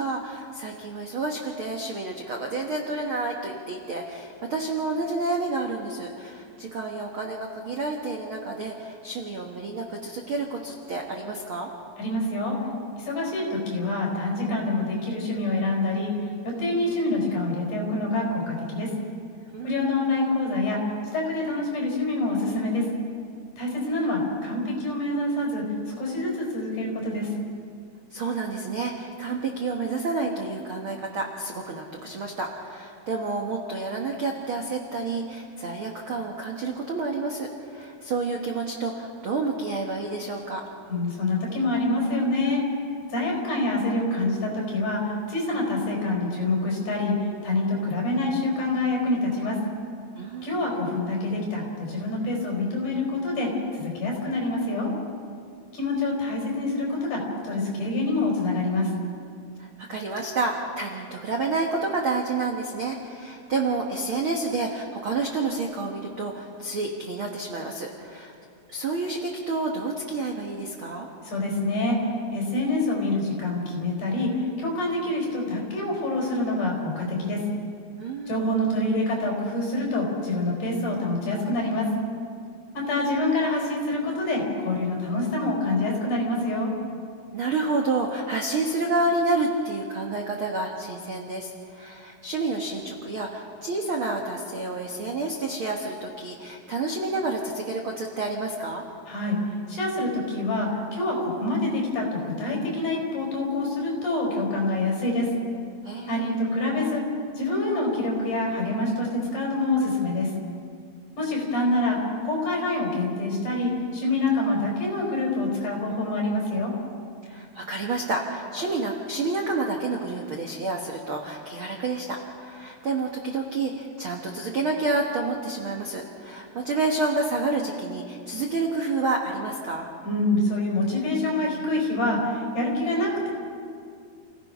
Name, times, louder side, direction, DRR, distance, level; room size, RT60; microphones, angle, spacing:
voice 1, 0.0-11.7 19.5-19.8 28.1-40.6 50.2-50.6 59.6-68.3 68.7-71.1 78.0-78.5 87.3-98.8 105.8-106.3 117.3-129.9, right 3 dB, 65° right, 1 dB, 1.3 m, -29 dB
voice 2, 12.0-12.6 13.0-16.1 16.4-18.9 19.6-20.8 21.1-22.8 23.6-25.6 26.0-27.3 40.9-42.6 43.1-47.1 47.4-49.6 50.4-53.5 53.8-54.9 55.7-57.2 57.5-58.9 71.2-77.4 78.3-81.9 82.7-86.7 99.1-99.4 99.7-105.3 106.1-107.0 107.4-110.3 111.2-116.7 130.0-133.3, left 2 dB, 50° left, -1 dB, 5.8 m, -26 dB
29.5 x 16.5 x 5.6 m, 2.3 s
omnidirectional pair, 4.7 m